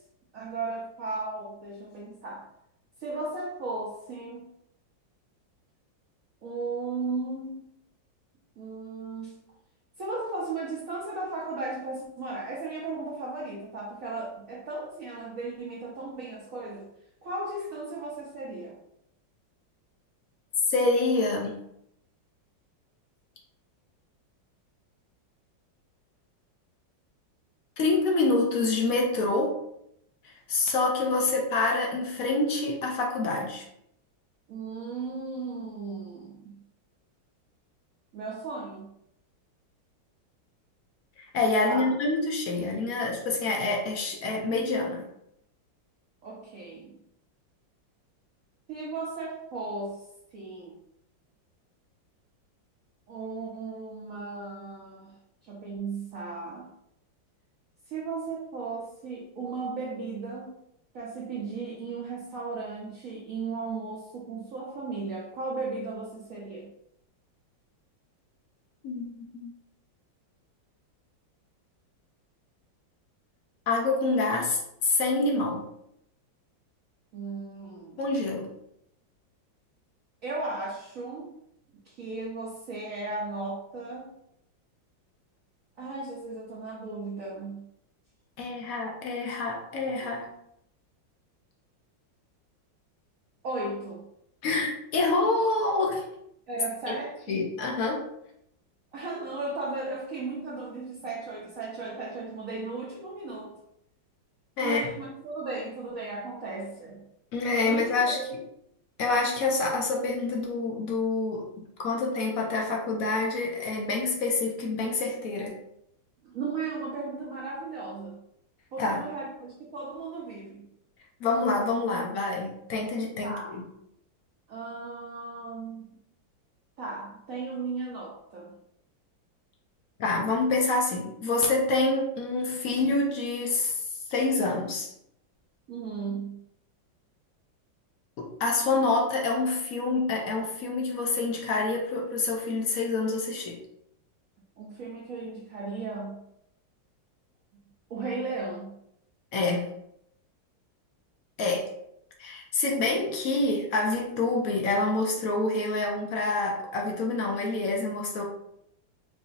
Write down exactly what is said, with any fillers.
Agora qual? Deixa eu pensar. Se você fosse um... um se você fosse uma distância da faculdade para se morar, essa é a minha pergunta favorita, tá? Porque ela é tão assim, ela delimita tão bem as coisas. Qual distância você seria? Seria trinta minutos de metrô, só que você para em frente à faculdade. Hum, meu sonho. É, e a linha não é Tá, muito cheia. A linha, tipo assim, é, é, é é mediana. ok. Se você fosse uma. Deixa eu pensar. Se você fosse uma bebida para se pedir em um restaurante, em um almoço com sua família, qual bebida você seria? Água com gás, sem limão. Hum, Com gelo. eu acho que você é a nota. Ai, Jesus, eu tô na dúvida. Erra, erra, erra. Oito. Errou! Era sete? Sete. Aham. Ah, não, eu tava, eu fiquei muito na dúvida de sete, oito, sete, oito, sete, oito. Mudei no último minuto. Ai, É, mas tudo bem, tudo bem, acontece. é, mas eu Muito acho que bem. eu acho que essa, a sua pergunta do, do quanto tempo até a faculdade é bem específica e bem certeira. Não é uma pergunta maravilhosa? Tá, Futuro recorde que todo mundo vive. vamos lá, vamos lá, vai. Tenta de tenta. Tá. Ahn, tá, tenho minha nota. Tá, vamos pensar assim. Você tem um filho de seis anos. Hum, A sua nota é um filme, é, é um filme que você indicaria pro, pro seu filho de seis anos assistir. um filme que eu indicaria, O Rei Leão. É, é. Se bem que a VTube, ela mostrou o Rei Leão pra. A VTube não, a Eliezer mostrou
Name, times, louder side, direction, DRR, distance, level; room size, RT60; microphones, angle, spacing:
voice 1, 0.3-2.4 3.0-4.5 6.4-7.7 8.6-9.4 10.0-16.9 17.2-18.8 34.5-36.6 38.1-38.9 41.6-41.8 46.2-47.0 48.7-50.0 50.3-50.8 53.1-55.1 55.4-56.7 57.9-60.5 60.9-66.7 77.1-78.0 80.2-81.3 81.8-84.1 85.8-87.6 93.4-94.0 96.5-97.4 98.9-103.5 104.6-107.0 107.6-108.3 116.2-118.2 118.7-120.6 123.2-123.5 124.5-126.0 126.8-128.5 135.7-136.4 144.6-146.2 147.9-148.8, right 3 dB, 55° right, -5 dB, 1.0 m, -36 dB
voice 2, 20.7-21.5 27.8-29.6 30.2-33.6 41.2-45.1 68.8-69.5 73.7-75.7 78.0-78.5 88.4-90.3 94.4-96.0 97.3-98.1 104.6-104.9 107.3-108.2 109.0-111.5 111.8-115.6 118.8-119.0 121.2-123.6 130.0-133.8 134.1-134.9 138.2-143.6 149.3-149.7 151.4-151.7 152.2-158.2, left 3 dB, 65° left, 0 dB, 0.9 m, -27 dB
4.8 x 2.7 x 2.5 m, 0.77 s
omnidirectional pair, 2.1 m